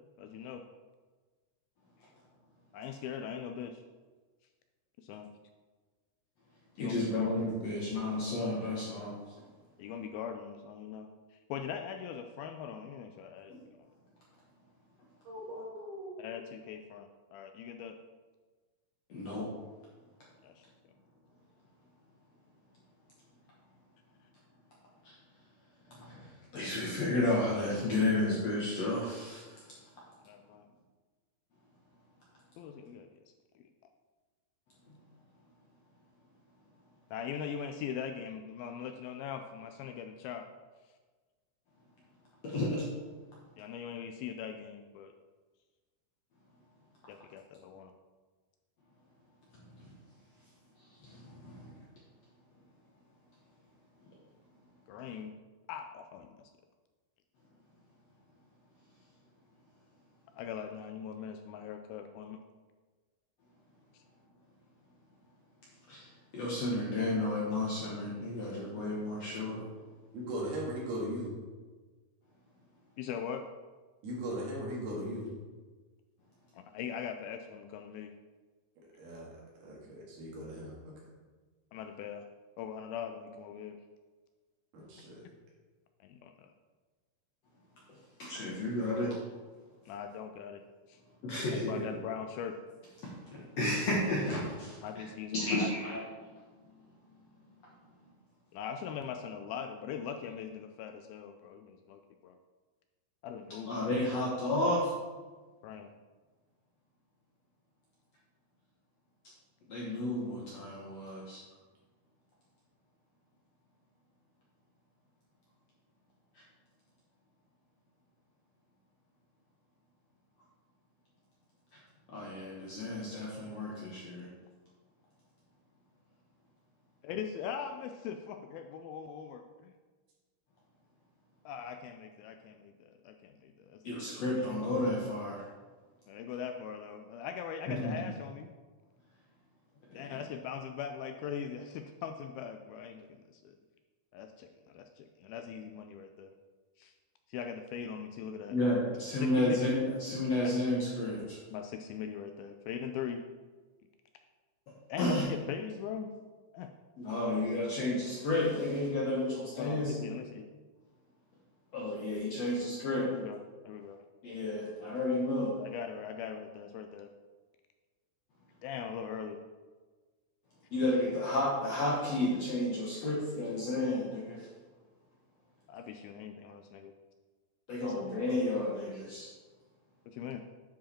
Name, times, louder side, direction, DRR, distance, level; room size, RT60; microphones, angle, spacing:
voice 1, 0.2-0.6 2.7-3.8 5.0-5.3 6.8-7.3 9.8-13.9 16.2-18.0 20.4-20.6 30.2-30.7 32.6-33.1 37.1-40.5 43.6-45.1 47.1-47.9 54.9-55.4 55.7-56.4 60.3-62.4 63.9-64.0 73.0-73.4 76.5-78.1 81.7-82.3 82.6-83.8 86.0-86.5 89.9-90.6 90.9-91.0 91.7-92.6 94.8-95.7 98.5-102.4 103.2-103.9 105.6-105.9 127.0-129.7 131.5-133.8 136.1-138.5 139.9-143.6 144.1-146.3 146.8-146.9 147.3-148.6 149.2-149.6 150.4-150.5 151.5-153.2 154.9-156.1 156.5-156.7 159.6-160.5 163.0-163.4 163.6-164.0 165.6-167.1 168.6-169.4 175.7-176.9 177.8-178.1 180.1-180.4, left 8 dB, 80° left, 6 dB, 2.2 m, -41 dB
voice 2, 6.8-9.1 19.1-19.5 25.0-25.1 25.9-29.6 42.4-42.9 51.0-51.7 65.9-66.1 66.3-69.6 88.2-89.1 91.2-92.0 93.0-94.8 95.3-96.3 103.7-104.9 109.7-111.4 122.1-124.3 133.8-135.4 137.7-138.0 148.5-151.4 155.0-155.2 157.0-160.1 161.7-163.1 164.2-165.5 170.7-174.5 177.7-179.3, left 2 dB, 60° left, -5 dB, 1.8 m, -32 dB
voice 3, 15.3-16.2 70.1-71.3 74.0-75.3 79.0-80.8 84.7-85.2, equal, 80° right, -4 dB, 4.0 m, -38 dB
10.0 x 4.8 x 4.3 m, 1.3 s
omnidirectional pair, 4.5 m